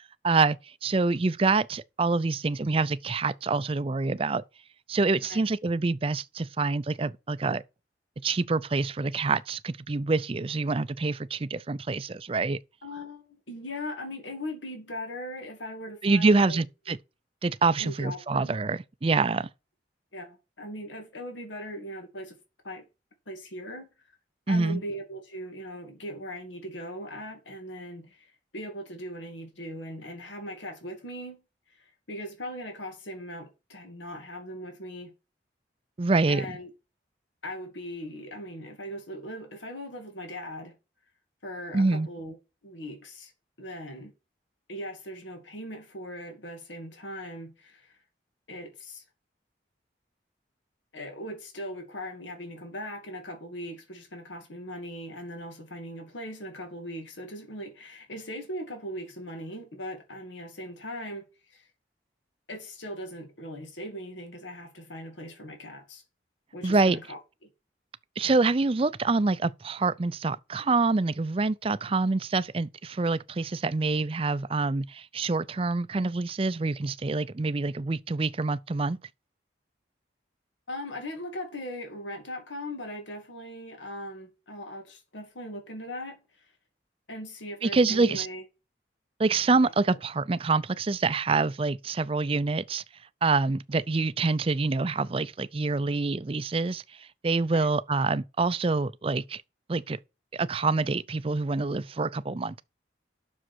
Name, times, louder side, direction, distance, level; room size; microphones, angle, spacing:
voice 1, 0.2-4.4 4.9-7.6 8.2-12.6 16.0-17.0 17.4-19.5 24.5-24.8 36.0-36.5 41.7-42.1 66.6-67.0 68.2-79.0 87.6-88.3 89.2-92.8 93.2-99.4 99.7-100.0 100.3-102.6, right 3 dB, 30° right, 0.4 m, -26 dB
voice 2, 12.8-16.6 17.8-18.5 20.1-22.4 22.6-22.9 23.3-23.9 24.5-31.4 31.7-35.1 36.3-36.7 37.4-40.7 41.4-42.4 42.6-43.3 43.6-44.1 44.7-48.0 48.5-49.0 50.9-61.7 62.5-66.0 66.5-67.2 80.7-86.5 87.1-88.4 89.9-90.0 97.5-97.7, equal, 90° left, 2.3 m, -39 dB
7.5 x 6.4 x 6.2 m
head